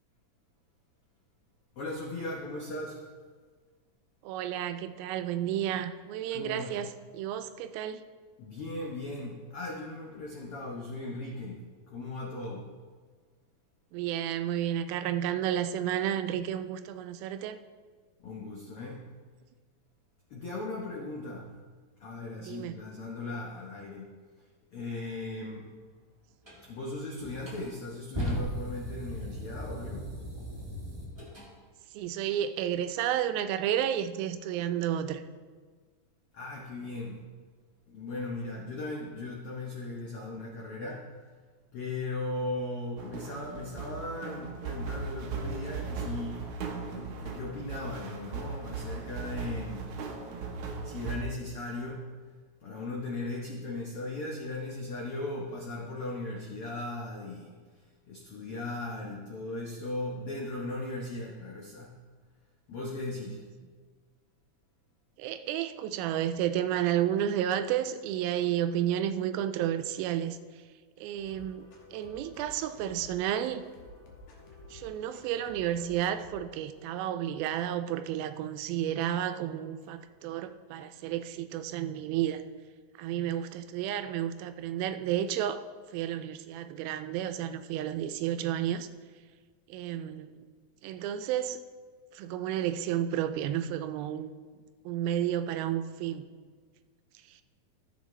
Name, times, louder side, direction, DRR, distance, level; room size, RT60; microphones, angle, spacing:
voice 1, 1.7-3.0 6.3-6.8 8.4-12.7 18.2-19.0 20.3-21.5 22.0-24.1 24.7-25.7 26.6-30.1 36.3-37.2 37.9-41.1 41.7-46.4 46.8-49.9 50.8-52.1 52.6-57.6 58.1-61.9 62.7-63.4, left 2 dB, 80° left, -2 dB, 1.2 m, -38 dB
voice 2, 4.2-8.0 13.9-17.6 22.5-22.8 31.9-35.2 65.2-70.4 71.0-73.7 74.7-82.4 83.0-85.6 85.9-88.9 89.7-90.3 90.8-91.6 92.1-94.3 94.9-96.2 97.3-97.4, right 10 dB, 90° right, 10 dB, 2.4 m, -31 dB
sound 1, 26.4-26.6 27.2-31.5, equal, 15° right, 1.5 m, -37 dB
sound 2, 43.0-51.2, right 4 dB, 65° right, 2.0 m, -38 dB
sound 3, 71.2-76.5, left 2 dB, 55° left, 1.9 m, -51 dB
13.5 x 7.6 x 3.2 m, 1.5 s
omnidirectional pair, 4.2 m